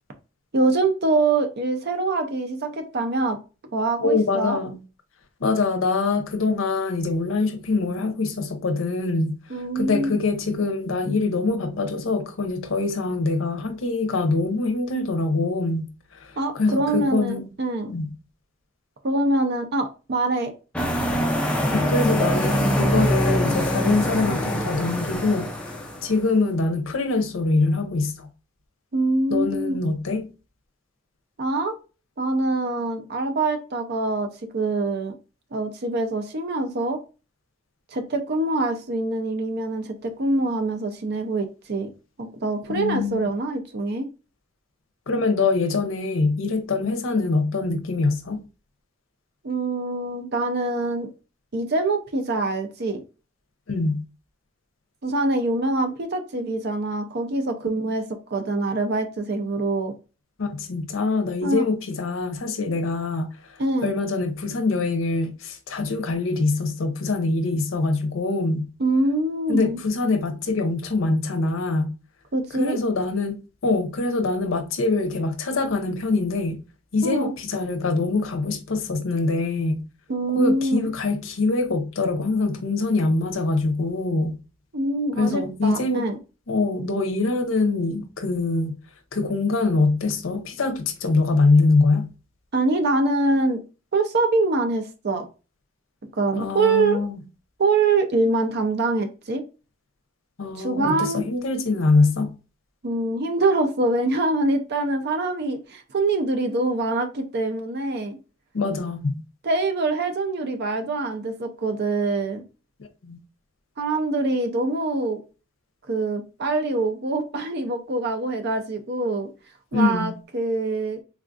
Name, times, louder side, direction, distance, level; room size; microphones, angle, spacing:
voice 1, 0.5-3.4 3.7-4.6 9.5-10.2 16.4-17.9 19.0-20.5 28.9-29.8 31.4-31.7 32.2-35.1 35.5-37.0 37.9-41.9 42.2-44.1 49.4-51.1 51.5-53.0 55.0-59.9 61.4-61.7 63.6-63.9 68.8-69.8 72.3-72.8 77.0-77.3 80.1-80.9 84.7-86.2 92.5-93.6 93.9-95.3 96.1-97.0 97.6-99.4 100.6-101.2 102.8-108.2 109.4-112.4 113.8-115.2 115.9-119.3 119.7-121.0, right 2 dB, 55° right, 0.6 m, -24 dB
voice 2, 4.0-4.8 5.4-15.9 16.1-17.5 17.9-18.1 21.7-28.3 29.3-30.3 42.7-43.2 45.1-48.4 53.7-54.0 60.4-68.7 69.5-71.9 72.5-76.6 76.9-79.8 80.3-84.4 85.2-86.1 86.5-88.8 89.1-92.1 96.4-97.1 100.4-102.3 108.5-109.2 113.0-113.2 119.7-120.1, left 3 dB, 70° left, 0.6 m, -24 dB
sound 1, 20.7-26.3, equal, 5° left, 0.4 m, -24 dB
3.5 x 2.4 x 2.4 m
head